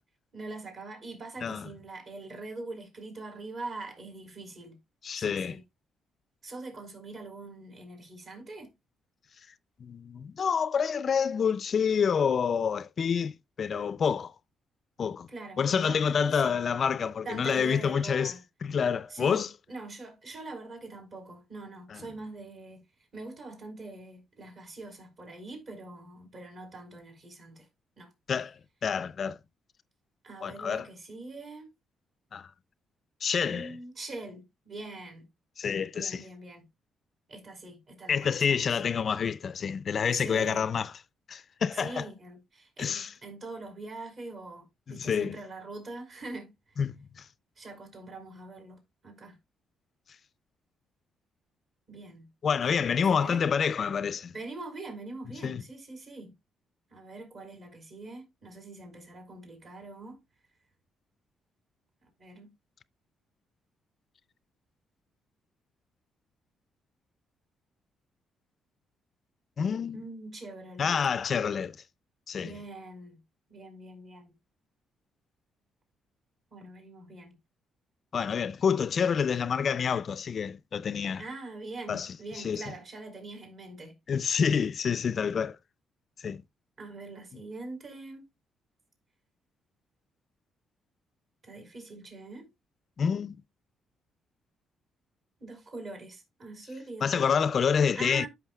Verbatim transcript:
No la sacaba. Y pasa que No, sin la, el Red Bull escrito arriba es difícil. Sí. sí. ¿Sos de consumir algún energizante? No, por ahí Red Bull sí o Speed, pero poco, poco. Por Claro. eso no tengo tanta la marca, porque no Tanta la he idea visto de muchas veces. probar. Claro. Sí. ¿Vos? No, yo, yo la verdad que tampoco. No, no. Ah, Soy más de. Me gusta bastante las gaseosas por ahí, pero, pero no tanto energizante. No. cla- claro, claro. A Bueno, ver a la que ver. sigue. Ah, Shell. Mm, Shell. Bien. Sí, este Bien, sí. bien, bien. Esta sí, esta la Esta sí ya la conocemos. tengo más vista, sí. De las veces que voy a Sí, cargar nafta. sí, en, en, en todos los viajes o, viste, Sí. siempre en la ruta, ya acostumbramos a verlo acá. Bien. Bueno, bien, venimos bastante Eh, parejo, me parece. venimos bien, venimos bien, Sí. sí, sí, sí. A ver cuál es la que sigue. No sé si se empezará a complicar o... A ver. ¿Mm? Mm, Chevrolet. Ah, Chevrolet. Sí. Bien, bien, bien, bien. Bueno, venimos bien. Bueno, bien. Justo, Chevrolet es la marca de mi auto, así que lo tenía Ah, bien, fácil. bien, Sí, claro, sí. ya la tenías en mente. Sí, sí, sí, tal cual. Sí. A ver la siguiente. Está difícil, che, ¿eh? ¿Mm? Dos colores, azul y ¿Vas a acordar los rojo. colores de Ah, T N?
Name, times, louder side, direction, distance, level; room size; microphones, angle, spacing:
voice 1, 0.3-4.8 5.1-5.6 6.4-8.7 15.3-16.5 17.2-18.4 19.1-22.8 23.1-27.7 28.0-28.1 30.2-31.7 33.5-35.3 35.9-36.7 37.3-38.8 40.1-40.6 41.8-46.5 47.6-49.4 51.9-52.3 52.6-53.4 54.3-56.4 56.9-60.2 62.0-62.5 69.9-71.0 72.4-73.2 73.5-74.3 76.5-77.3 81.2-83.9 86.8-88.2 91.4-92.5 95.4-97.5 98.0-98.3, right 2 dB, 55° right, 4.2 m, -43 dB
voice 2, 5.0-5.6 9.8-14.3 15.0-15.3 15.6-18.3 18.6-19.5 21.9-22.0 28.3-29.4 30.4-30.9 32.3-32.5 33.2-33.7 35.6-36.2 38.1-40.9 41.3-42.1 42.8-43.1 44.9-45.4 46.8-47.2 52.4-54.3 55.4-55.6 69.6-70.0 70.8-71.8 72.3-72.5 78.1-81.2 81.9-82.6 84.1-85.6 86.2-86.4 93.0-93.4 97.0-98.3, left 6 dB, 50° left, 0.4 m, -28 dB
13.0 x 5.5 x 2.3 m
cardioid pair, 90°, 0 cm